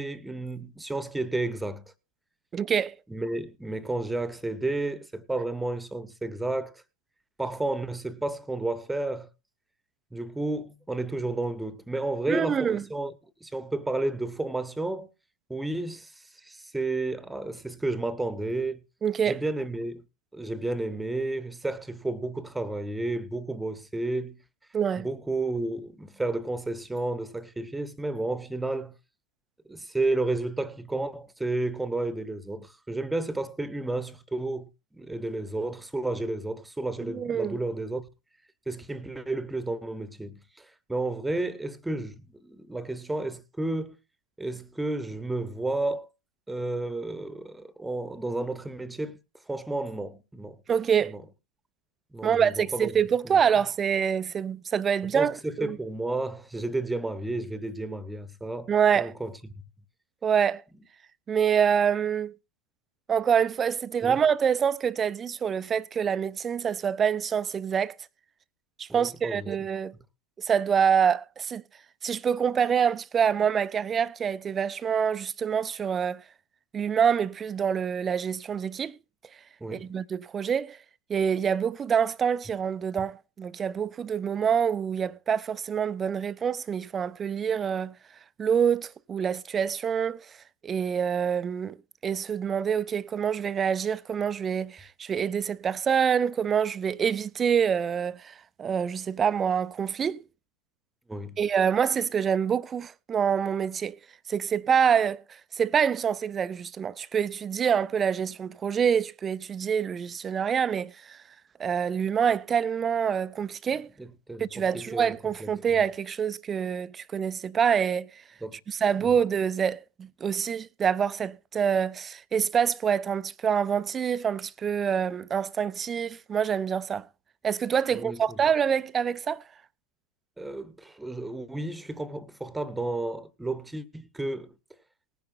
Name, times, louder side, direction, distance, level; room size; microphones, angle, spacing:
voice 1, 0.0-1.9 3.1-6.8 7.4-9.3 10.1-13.1 13.4-15.1 15.5-18.8 19.3-20.0 20.3-24.4 25.0-29.0 29.7-38.1 38.7-44.0 44.4-46.1 46.5-49.2 49.5-50.6 51.0-51.2 52.1-52.9 53.2-53.4 55.0-59.3 64.0-64.2 68.9-69.5 79.6-79.9 101.1-101.4 114.0-115.1 115.4-115.8 118.4-118.6 119.0-119.1 127.9-128.4 130.4-134.5, right 2 dB, 5° right, 1.0 m, -32 dB
voice 2, 2.5-3.0 12.3-12.8 19.0-19.4 24.7-25.1 37.1-37.6 50.7-51.1 52.2-55.8 58.7-59.1 60.2-60.6 61.3-62.3 63.1-67.9 68.8-69.9 70.4-71.6 72.0-76.2 76.7-79.0 79.7-80.8 81.1-88.0 88.4-90.3 90.6-91.8 92.0-100.2 101.4-104.0 104.3-111.2 111.6-113.9 114.4-118.2 118.7-127.1 127.4-129.4, right 7 dB, 20° right, 0.5 m, -26 dB
20.0 x 10.5 x 2.6 m
figure-of-eight pair, 90°, 0 cm